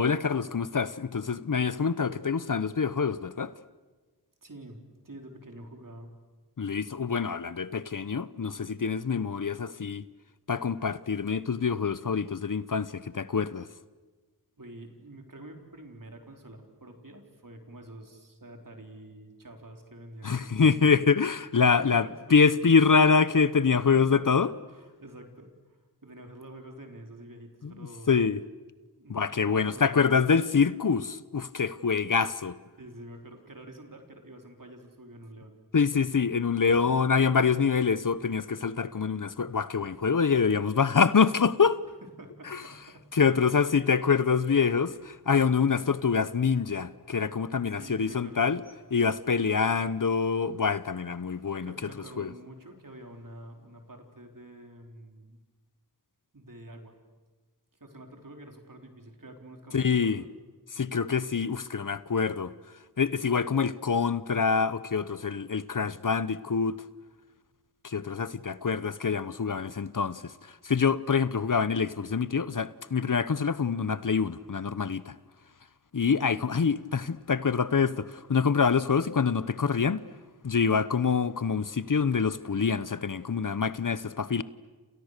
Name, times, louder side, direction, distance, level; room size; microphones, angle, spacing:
voice 1, 0.0-3.5 6.6-10.0 10.5-13.7 20.2-24.5 27.6-27.7 28.1-28.4 29.1-32.6 35.7-41.8 42.5-42.6 43.1-48.6 48.9-51.9 52.2-52.3 59.7-60.2 60.7-62.5 63.0-66.8 67.8-75.1 75.9-80.0 80.4-84.4, left 5 dB, 50° left, 0.9 m, -25 dB
voice 2, 4.4-4.8 5.0-6.1 14.6-21.0 21.6-22.6 23.8-28.4 29.0-30.2 32.8-35.6 36.7-37.5 42.0-43.1 47.8-48.7 51.6-55.4 56.3-57.0 57.8-60.3, right 1 dB, 55° right, 4.2 m, -47 dB
29.0 x 28.5 x 6.7 m
wide cardioid pair, 45°, 40 cm